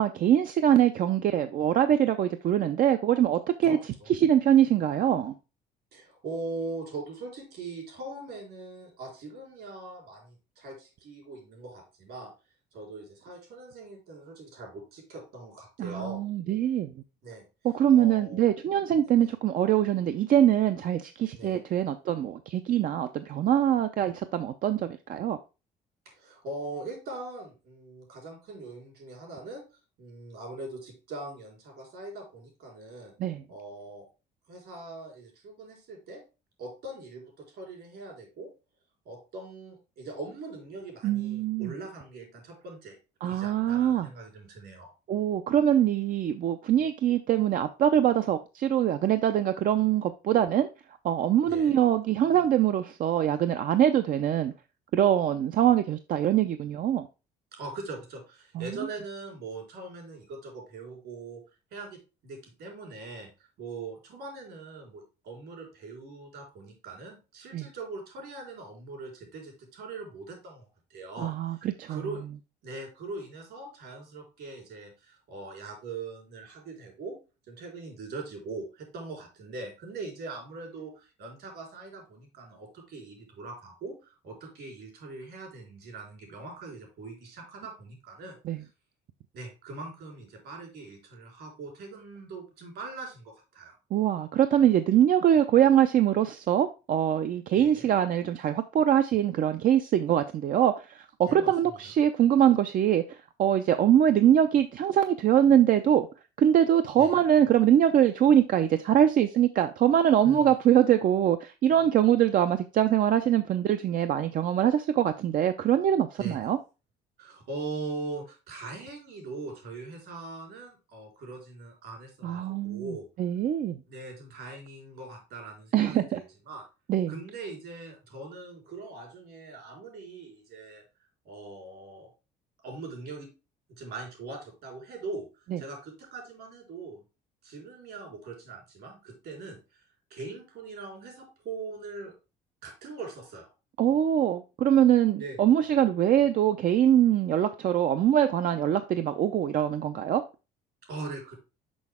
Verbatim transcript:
아 개인 시간의 경계 워라밸이라고 이제 부르는데 그걸 좀 어떻게 아 그쵸. 지키시는 편이신가요? 어 저도 솔직히 처음에는 아 지금이야 많이 잘 지키고 있는 것 같지만 저도 이제 사회 초년생일 때는 솔직히 잘 못 지켰던 것 아 같아요. 네. 네. 어 그러면은 어 네 초년생 때는 네네. 쪼끔 어려우셨는데 이제는 잘 지키시게 네. 된 어떤 뭐 계기나 어떤 변화가 있었다면 어떤 점일까요? 어 일단 음 가장 큰 요인 중에 하나는 음 아무래도 직장 연차가 쌓이다 보니까는 네. 어 회사 이제 출근했을 때 어떤 일부터 처리를 해야 되고 어떤 이제 업무 능력이 많이 음. 올라간 게 일단 첫 번째이지 않나라는 아. 생각이 좀 드네요. 오 그러면 이 뭐 분위기 때문에 압박을 받아서 억지로 야근했다든가 그런 것보다는 어 업무 네. 능력이 향상됨으로써 야근을 안 해도 되는 그런 상황이 되셨다 이런 얘기군요. 아 그쵸, 그쵸. 어. 예전에는 뭐 처음에는 이것저것 배우고 해야 겠 됐기 때문에 뭐 초반에는 뭐 업무를 배우다 보니까는 네. 실질적으로 처리해야 되는 업무를 제때제때 처리를 못 했던 것 같아요. 아 그로 그렇죠. 네 그로 인해서 자연스럽게 이제 어 야근을 하게 되고 좀 퇴근이 늦어지고 했던 것 같은데 근데 이제 아무래도 연차가 쌓이다 보니까는 어떻게 일이 돌아가고 어떻게 일 처리를 해야 되는지라는 게 명확하게 이제 보이기 시작하다 보니까는 네. 네 그만큼 이제 빠르게 일 처리를 하고 퇴근도 좀 빨라진 것 같아요. 우와 그렇다면 이제 능력을 고양하심으로써 어 이 개인 네. 시간을 좀 잘 확보를 하신 그런 케이스인 것 같은데요. 어 네 그렇다면 맞습니다. 혹시 궁금한 것이 어 이제 업무의 능력이 향상이 되었는데도 근데도 더 네. 많은 그런 능력을 좋으니까 이제 잘할 수 있으니까 더 많은 업무가 음. 부여되고 이런 경우들도 아마 직장 생활하시는 분들 중에 많이 경험을 하셨을 것 같은데 그런 일은 네네. 없었나요? 어 다행히도 저희 회사는 어 그러지는 않았어 아 가지고 네. 네 좀 '다행인 것 같다.'라는 생각이 들지만 네. 근데 이제 저는 그런 와중에 아무리 이제 어 업무 능력이 좀 많이 좋아졌다고 해도 네. 제가 그때까지만 해도 지금이야 뭐 그렇지는 않지만 그때는 개인 폰이랑 회사 폰을 같은 걸 썼어요. 어 그러면은 네. 업무 시간 외에도 개인 연락처로 업무에 관한 연락들이 막 오고 이러는 건가요? 아 네. 그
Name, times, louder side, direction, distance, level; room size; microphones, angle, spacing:
voice 1, 0.0-3.8 4.1-5.3 15.8-16.9 17.6-25.4 33.2-33.4 41.0-41.7 43.2-44.1 45.1-50.7 51.0-54.5 54.9-57.1 58.5-58.8 67.5-67.6 71.2-72.0 88.5-88.6 93.9-106.1 106.4-116.6 122.2-123.8 125.7-126.2 126.9-127.1 135.5-135.6 143.8-150.2, right 10 dB, 55° right, 0.5 m, -23 dB
voice 2, 3.6-4.1 5.9-12.3 12.7-16.2 17.2-17.4 17.9-18.4 19.0-19.3 21.3-21.7 26.0-29.6 30.0-33.1 33.5-34.1 34.5-36.2 36.6-38.5 39.1-43.0 43.3-44.9 51.5-51.8 57.5-61.4 61.7-63.3 63.6-72.2 72.6-77.2 77.5-88.7 89.3-93.8 97.5-97.9 101.3-101.8 107.0-107.2 110.2-110.5 116.2-116.4 117.2-123.1 123.9-126.6 127.1-130.8 131.2-132.1 132.6-133.3 133.7-135.3 135.6-137.0 137.4-139.8 140.1-142.1 142.6-143.5 145.2-145.4 150.9-151.4, right 3 dB, 75° right, 4.1 m, -41 dB
6.3 x 5.7 x 3.5 m
cardioid pair, 110°, 17 cm